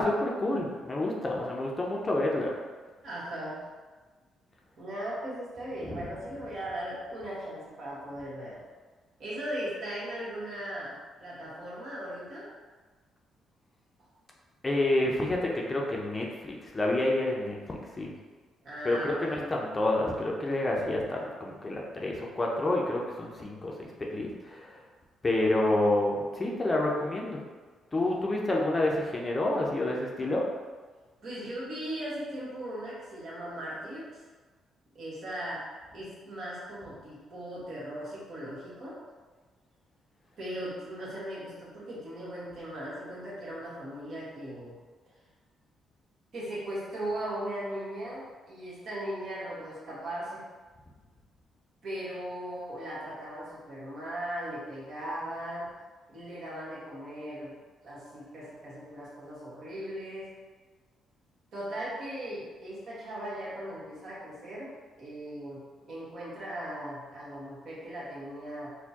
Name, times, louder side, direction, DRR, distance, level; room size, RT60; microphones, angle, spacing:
voice 1, 0.0-2.5 5.8-6.0 14.6-18.1 18.8-24.8 25.2-27.4 27.9-30.5, left 1 dB, 25° left, -2 dB, 0.6 m, -29 dB
voice 2, 3.0-3.6 4.8-8.6 9.2-12.5 18.6-19.5 31.2-34.1 34.9-35.7 35.9-39.0 40.4-44.8 46.3-50.5 51.8-55.7 56.1-57.6 57.8-60.3 61.5-65.6 65.9-68.7, right 1 dB, 60° right, -8 dB, 1.5 m, -38 dB
4.2 x 2.2 x 2.8 m, 1.4 s
cardioid pair, 90°, 0 cm